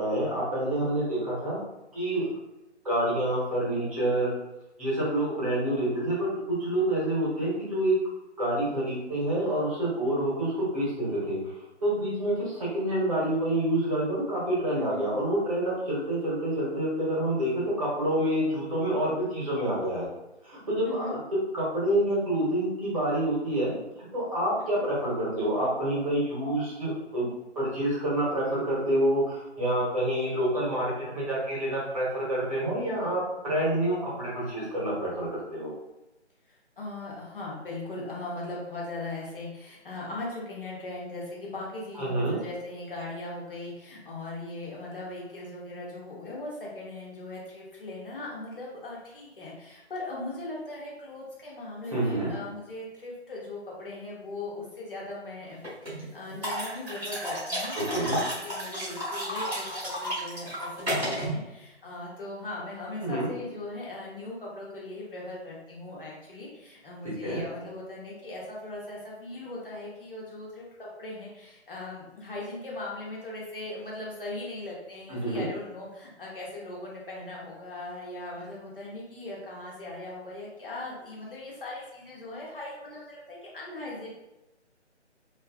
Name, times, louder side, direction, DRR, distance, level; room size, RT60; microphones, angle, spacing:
voice 1, 0.0-1.6 1.9-2.3 2.8-4.3 4.8-7.9 8.4-11.4 11.8-17.5 17.8-20.1 20.4-21.2 21.5-27.3 27.5-35.7 41.9-42.4 51.9-52.3 55.9-56.1 57.7-58.2 61.3-61.4 63.0-63.3 67.0-67.4 75.1-75.4, right 1 dB, 30° right, -7 dB, 0.9 m, -28 dB
voice 2, 20.9-21.2 24.6-24.8 36.8-58.0 58.4-84.1, left 2 dB, 50° left, -5 dB, 0.8 m, -39 dB
sound 1, 55.6-55.9 56.4-61.3, equal, 5° right, 0.6 m, -32 dB
2.6 x 2.4 x 2.2 m, 0.96 s
figure-of-eight pair, 150°, 35 cm